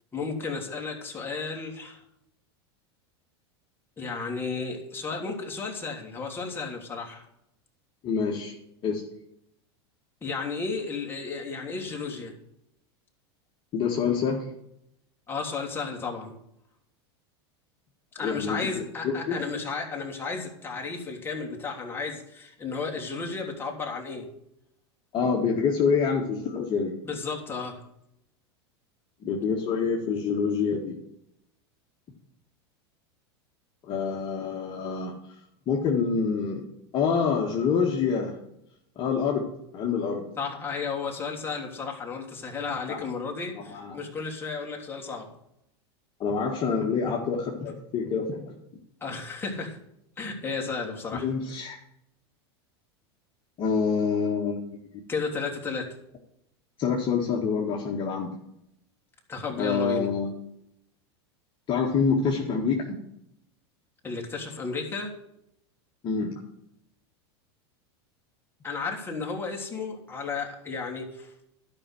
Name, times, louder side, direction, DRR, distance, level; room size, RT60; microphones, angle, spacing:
voice 1, 0.1-2.0 4.0-7.3 10.2-12.3 15.3-16.3 18.1-24.3 27.0-27.8 40.4-45.3 49.0-49.8 50.2-51.3 55.1-55.9 59.3-60.1 64.0-65.1 68.6-71.3, left 4 dB, 15° left, -1 dB, 3.0 m, -33 dB
voice 2, 8.0-8.5 8.8-9.0 13.7-14.5 18.2-18.7 19.0-19.4 25.1-26.9 29.2-31.0 33.9-35.1 35.7-36.6 36.9-38.4 39.0-39.5 39.7-40.2 42.9-43.0 43.6-44.0 46.2-48.5 51.1-51.8 53.6-54.6 56.8-58.3 59.6-60.3 61.7-63.0 66.0-66.3, left 5 dB, 35° left, -2 dB, 2.0 m, -26 dB
12.0 x 5.9 x 8.0 m, 0.79 s
hypercardioid pair, 110°, 14 cm